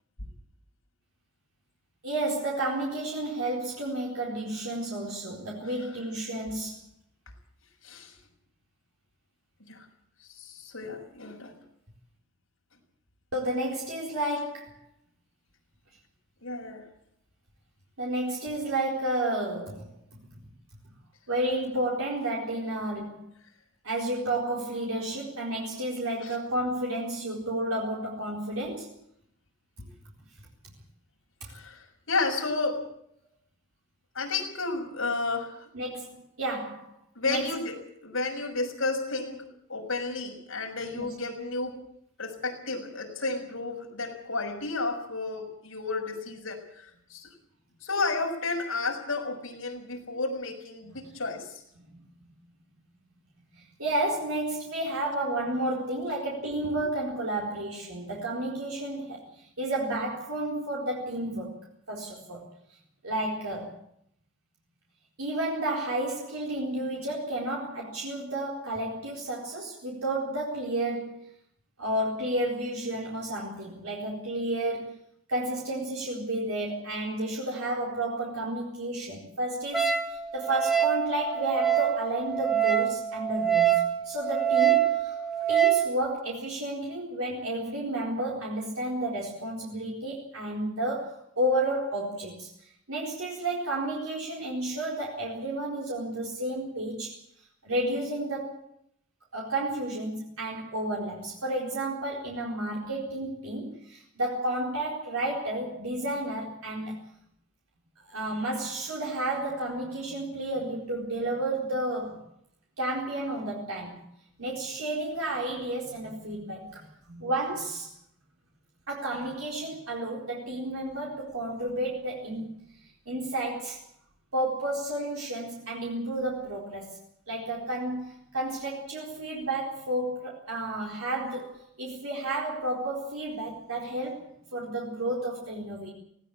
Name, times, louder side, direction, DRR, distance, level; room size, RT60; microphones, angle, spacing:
voice 1, 2.0-6.8 13.3-14.7 18.0-19.9 20.3-20.4 21.3-23.2 23.8-29.0 31.4-31.5 35.7-36.9 37.2-37.5 40.9-41.1 53.5-61.6 61.9-62.4 63.0-63.8 65.2-71.3 71.8-74.9 75.3-85.2 85.5-92.5 92.9-97.1 97.6-98.6 99.3-107.0 108.1-112.2 112.8-114.1 114.4-117.9 118.9-122.5 123.1-123.8 124.3-127.0 127.3-135.9, right 1 dB, 90° right, -3 dB, 4.3 m, -31 dB
voice 2, 7.8-8.1 9.6-9.8 10.2-11.5 16.4-16.8 26.2-26.4 29.8-29.9 31.5-32.9 34.1-35.7 37.1-41.8 42.2-47.3 47.8-51.6, left 3 dB, 70° left, 1 dB, 6.4 m, -32 dB
Wind instrument woodwind instrument, 79.7-85.9, right 10 dB, ahead, 1.4 m, -25 dB
19.0 x 18.0 x 8.6 m, 0.71 s
head